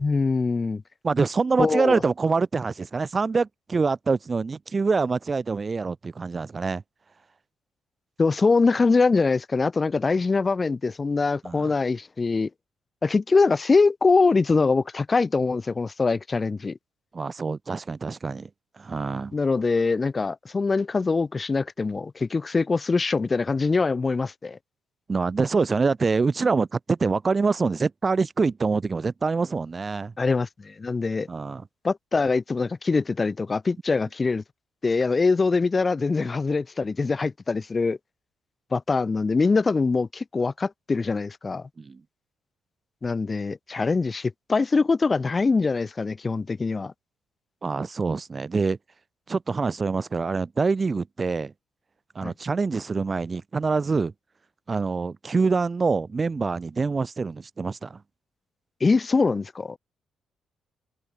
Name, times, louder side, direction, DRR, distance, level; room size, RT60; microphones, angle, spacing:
voice 1, 0.0-0.8 1.6-2.0 8.2-12.5 13.0-16.8 19.3-24.6 30.2-31.3 31.8-34.4 34.8-38.0 38.7-41.7 43.0-46.9 52.2-52.3 58.8-59.8, left 4 dB, 30° left, 0.6 m, -23 dB
voice 2, 1.0-6.8 11.4-11.7 17.1-18.5 18.8-19.3 25.1-30.1 31.3-31.6 41.8-42.0 47.6-48.8 49.3-51.5 52.2-54.1 54.7-58.0, right 4 dB, 30° right, 0.3 m, -25 dB
open air
cardioid pair, 90°, 0 cm